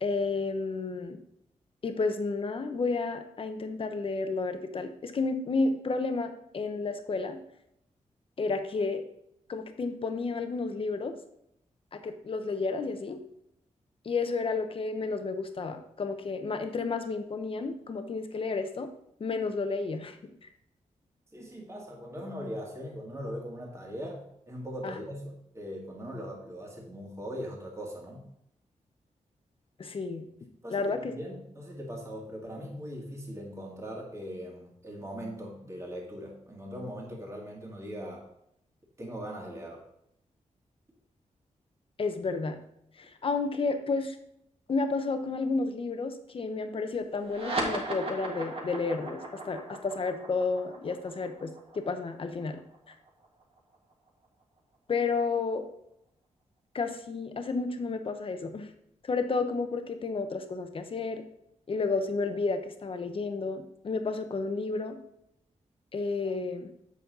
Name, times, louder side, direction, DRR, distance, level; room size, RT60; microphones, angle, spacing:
voice 1, 0.0-1.2 1.8-7.4 8.4-9.0 9.5-11.1 11.9-13.2 14.0-18.9 19.2-20.2 24.8-25.0 29.8-30.3 30.7-31.1 42.0-42.6 43.0-44.2 44.7-52.6 54.9-55.6 56.7-58.7 59.1-61.2 61.7-65.0 65.9-66.7, left 4 dB, 45° left, 7 dB, 0.9 m, -31 dB
voice 2, 21.3-28.3 30.6-38.3 39.0-39.8, equal, 20° right, -2 dB, 2.0 m, -40 dB
sound 1, 47.2-54.1, right 2 dB, 50° right, 1.8 m, -37 dB
7.8 x 6.5 x 4.0 m, 0.76 s
wide cardioid pair, 140°, 13 cm